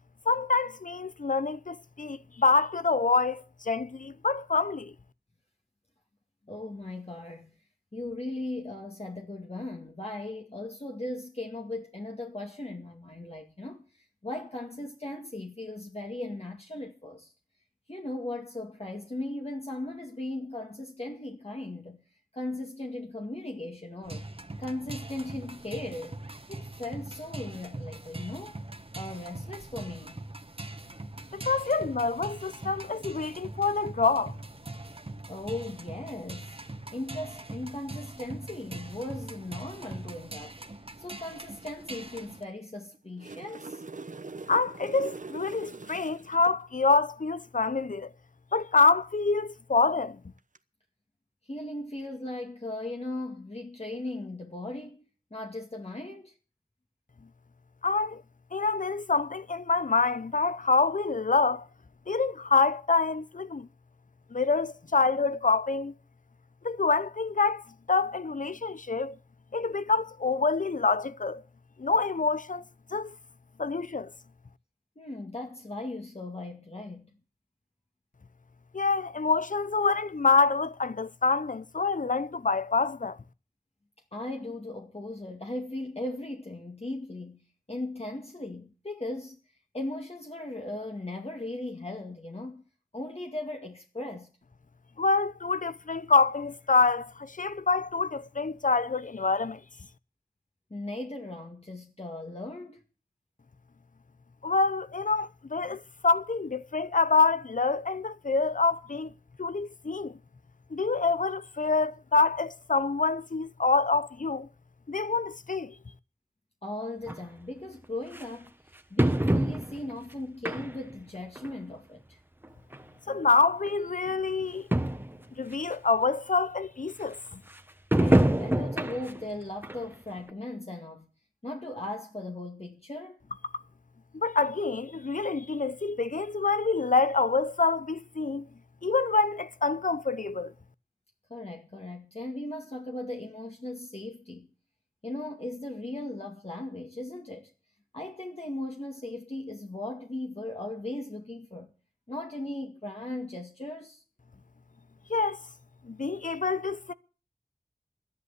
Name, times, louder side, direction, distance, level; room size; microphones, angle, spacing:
voice 1, 0.3-4.9 31.3-34.3 44.5-48.1 48.5-50.2 57.8-58.2 58.5-61.7 62.1-63.7 64.3-65.9 66.6-69.2 69.5-71.4 71.8-72.6 72.9-73.1 73.6-74.1 78.7-83.2 95.0-99.6 104.4-109.1 109.4-110.2 110.7-114.5 114.9-115.7 123.1-124.7 125.4-127.4 134.1-138.4 138.8-140.5 155.1-155.4 155.8-156.9, left 4 dB, 60° left, 0.8 m, -26 dB
voice 2, 6.5-7.6 7.9-17.3 17.9-22.0 22.3-24.3 24.6-28.6 29.0-30.2 35.3-36.6 36.9-43.8 51.4-56.4 75.0-77.1 84.1-89.4 89.7-92.6 92.9-94.3 100.7-102.8 116.6-118.5 118.9-122.2 128.0-131.1 131.4-133.2 141.3-144.5 145.0-147.5 147.9-151.7 152.1-154.0, left 2 dB, 40° left, 2.1 m, -38 dB
sound 1, 24.0-42.4, right 2 dB, 40° right, 1.4 m, -42 dB
sound 2, 42.9-46.6 50.4-50.6, right 3 dB, 55° right, 1.0 m, -42 dB
sound 3, 117.1-117.2 118.1-118.2 119.0-119.9 120.4-120.9 121.4-121.5 122.4-122.5 122.7-122.8 123.7-123.8 124.1-124.2 124.4-124.5 124.7-125.2 125.7-125.8 127.9-129.2 129.6-129.8 130.3-130.4, right 1 dB, 15° right, 1.3 m, -25 dB
12.5 x 11.0 x 8.2 m
wide cardioid pair, 45°, 15 cm